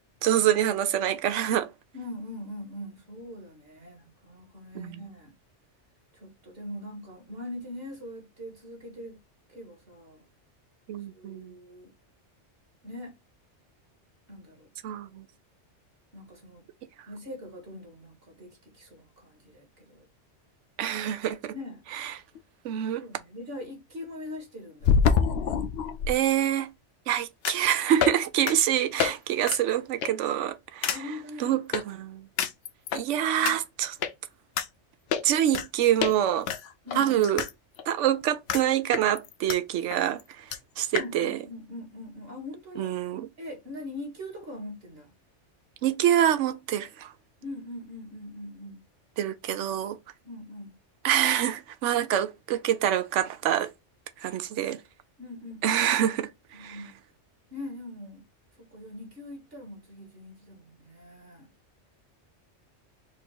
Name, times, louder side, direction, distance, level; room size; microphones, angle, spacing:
voice 1, 0.2-1.7 4.7-5.0 10.9-11.5 14.8-15.3 20.8-21.5 21.9-22.2 22.6-23.0 26.1-26.7 27.1-31.0 31.4-32.3 32.9-33.9 35.2-36.5 36.9-37.4 37.9-40.5 40.8-41.4 42.8-43.3 45.8-47.1 49.2-50.0 51.0-53.7 54.2-54.8 55.6-56.8, right 11 dB, 90° right, 0.9 m, -26 dB
voice 2, 1.9-5.3 6.1-9.2 9.5-10.3 11.2-11.9 12.8-13.1 14.3-14.7 16.1-16.6 17.1-20.1 21.5-21.8 22.9-25.1 30.9-31.6 33.1-33.6 36.8-37.2 41.0-43.0 43.4-45.1 47.4-48.8 49.5-49.7 50.2-50.7 55.2-55.9 56.5-57.0 57.5-58.2 58.6-61.5, left 1 dB, 55° right, 1.9 m, -42 dB
sound 1, 22.3-22.4 24.8-26.1 27.4-27.7 28.0-28.2 28.5-28.6 29.0-29.1 29.4-29.6 30.0-30.3 30.8-31.0 31.7-31.8 32.4-33.0 33.4-33.5 34.0-34.1 34.6-34.7 35.1-35.7 36.0-36.1 36.5-37.5 37.8-37.9 38.5-38.6 38.9-39.6 39.9-40.0 40.2-40.3 40.5-40.6 40.9-41.1, left 7 dB, 65° left, 0.8 m, -26 dB
4.2 x 2.6 x 4.6 m
omnidirectional pair, 1.2 m